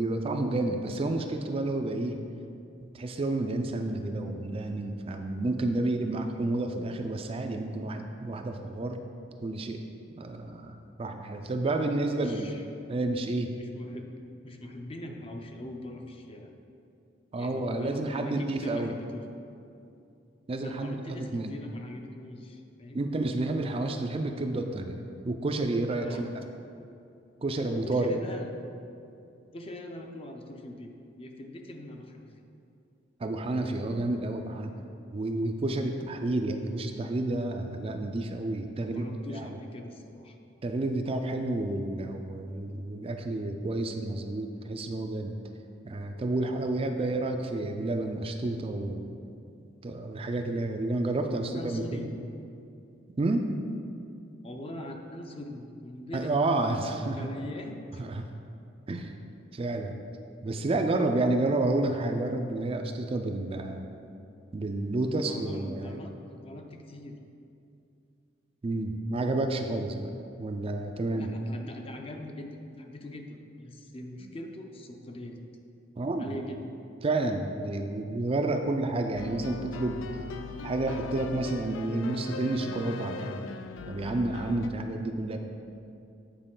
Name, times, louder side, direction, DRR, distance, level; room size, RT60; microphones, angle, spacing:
voice 1, 0.0-2.2 2.9-9.0 9.4-9.8 10.2-12.5 12.9-13.5 17.3-19.0 20.5-21.5 22.9-26.3 27.4-28.1 33.2-34.7 35.1-39.0 39.3-39.5 40.6-45.3 45.8-49.1 49.8-51.8 53.1-53.5 56.1-57.3 58.0-58.2 58.9-59.1 59.5-59.9 60.4-63.9 64.5-66.0 68.6-70.1 70.4-71.3 74.2-74.3 76.0-76.4 77.0-80.0 80.6-83.5 83.9-85.4, right 2 dB, 30° right, 5 dB, 0.4 m, -30 dB
voice 2, 12.1-12.6 13.6-14.1 14.4-16.5 17.4-19.2 20.6-23.0 26.0-26.3 27.7-28.5 29.5-30.9 31.2-32.3 38.8-40.4 51.5-52.1 54.4-56.3 56.9-58.0 65.2-67.2 71.1-75.4 76.2-76.7, left 1 dB, 30° left, 3 dB, 0.6 m, -41 dB
sound 1, 79.2-84.7, left 4 dB, 85° left, 0.4 m, -39 dB
8.7 x 4.7 x 3.7 m, 2.6 s
head